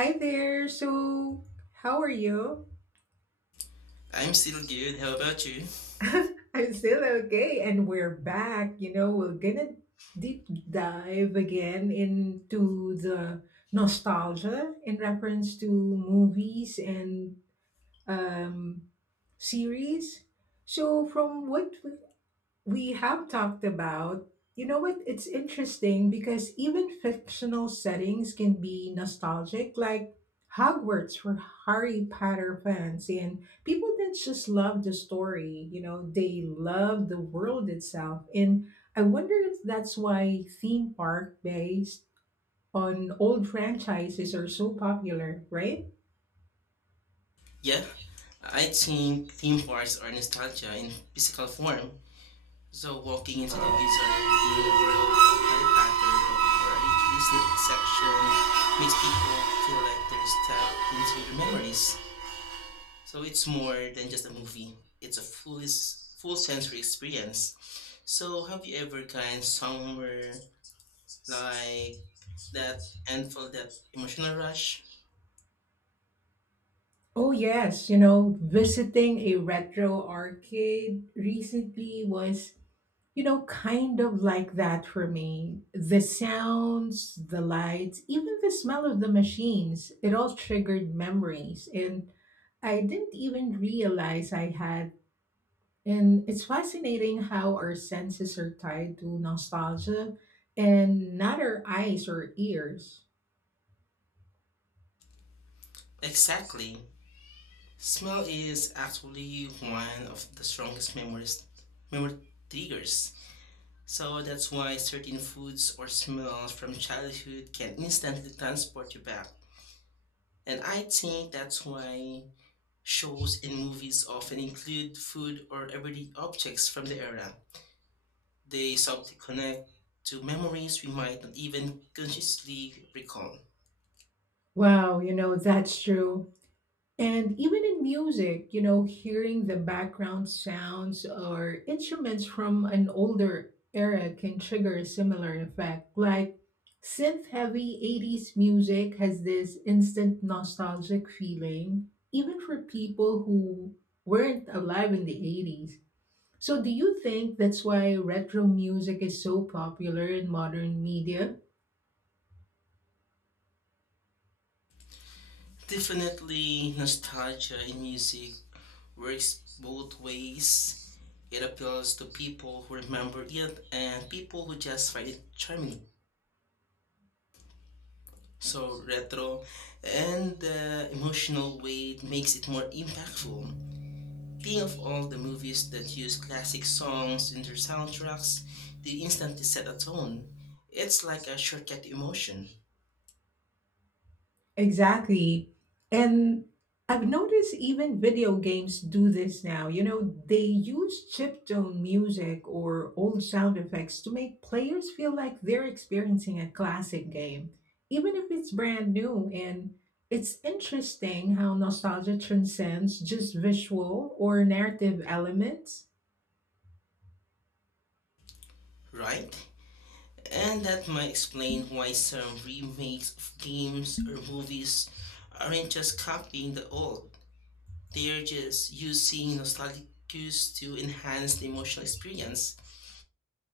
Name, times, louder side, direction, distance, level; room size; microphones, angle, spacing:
voice 1, 0.0-1.4 1.8-2.6 6.0-9.7 10.1-13.4 13.7-17.3 18.1-18.8 19.4-20.2 20.7-21.9 22.7-24.2 24.6-30.1 30.5-42.0 42.7-45.8 77.2-82.5 83.2-92.0 92.6-94.9 95.9-100.1 100.6-103.0 134.6-136.3 137.0-143.4 143.7-146.3 146.8-151.9 152.1-153.7 154.1-155.7 156.4-161.3 169.5-169.6 194.6-195.4 195.9-196.4 196.9-207.5 207.9-209.7 210.1-215.8, right 1 dB, 10° right, 0.6 m, -28 dB
voice 2, 4.1-6.0 10.0-10.2 47.6-52.3 52.7-62.0 63.1-64.7 65.1-70.4 71.1-71.9 72.4-74.8 106.0-106.8 107.1-111.4 111.9-112.1 112.5-113.5 113.9-119.8 120.5-122.2 122.8-127.7 128.5-129.6 130.0-133.4 164.9-170.7 171.3-175.7 178.4-183.5 184.4-190.2 190.7-192.5 218.9-227.0 227.9-229.8 230.1-233.0, left 5 dB, 65° left, 0.7 m, -33 dB
sound 1, 53.4-62.8, right 8 dB, 65° right, 0.4 m, -25 dB
Gong, 183.2-190.5, left 2 dB, 85° left, 1.0 m, -44 dB
sound 2, 221.5-221.9 224.0-224.3, left 3 dB, 45° left, 0.3 m, -37 dB
2.4 x 2.1 x 3.3 m
head